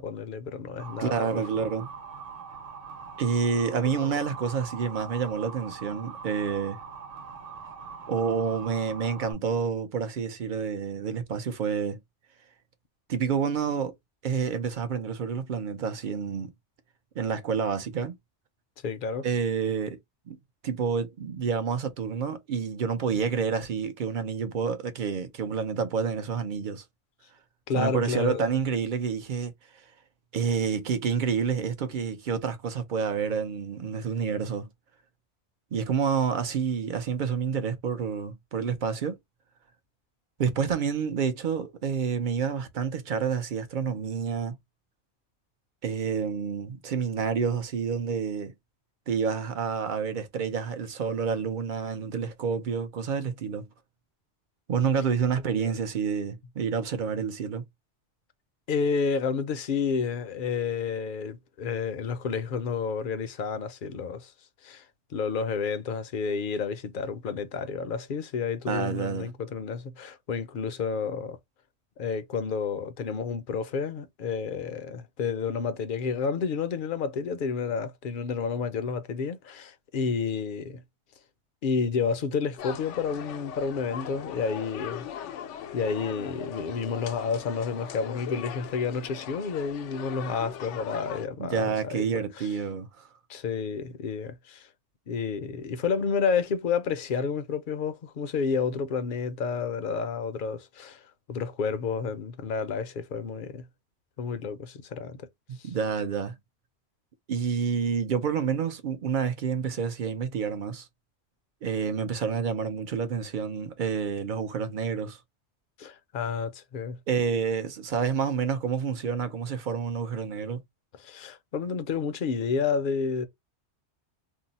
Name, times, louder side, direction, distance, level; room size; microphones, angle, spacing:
voice 1, 0.0-1.4 3.9-4.0 18.8-19.3 27.7-28.5 55.6-55.7 58.7-64.3 64.6-64.9 65.1-71.4 72.0-80.8 81.6-85.1 85.7-92.5 93.3-94.7 95.1-101.0 101.3-103.7 104.2-105.3 105.6-105.7 115.8-117.0 121.0-123.3, left 5 dB, 55° left, 0.6 m, -30 dB
Motor vehicle (road) / Siren, 0.8-9.3, right 6 dB, 90° right, 1.2 m, -42 dB
voice 2, 1.0-1.9 3.2-6.8 8.1-12.0 13.1-13.9 14.2-16.5 17.2-18.2 19.2-20.0 20.3-20.4 20.6-26.8 27.8-29.5 30.3-34.7 35.7-39.2 40.4-44.6 45.8-48.5 49.1-53.7 54.7-57.6 68.7-69.3 91.4-93.1 105.5-106.4 107.3-110.9 111.6-115.2 117.1-120.6, right 6 dB, 55° right, 0.6 m, -28 dB
sound 1, 82.6-91.3, left 9 dB, 90° left, 0.9 m, -40 dB
2.6 x 2.0 x 3.9 m
omnidirectional pair, 1.2 m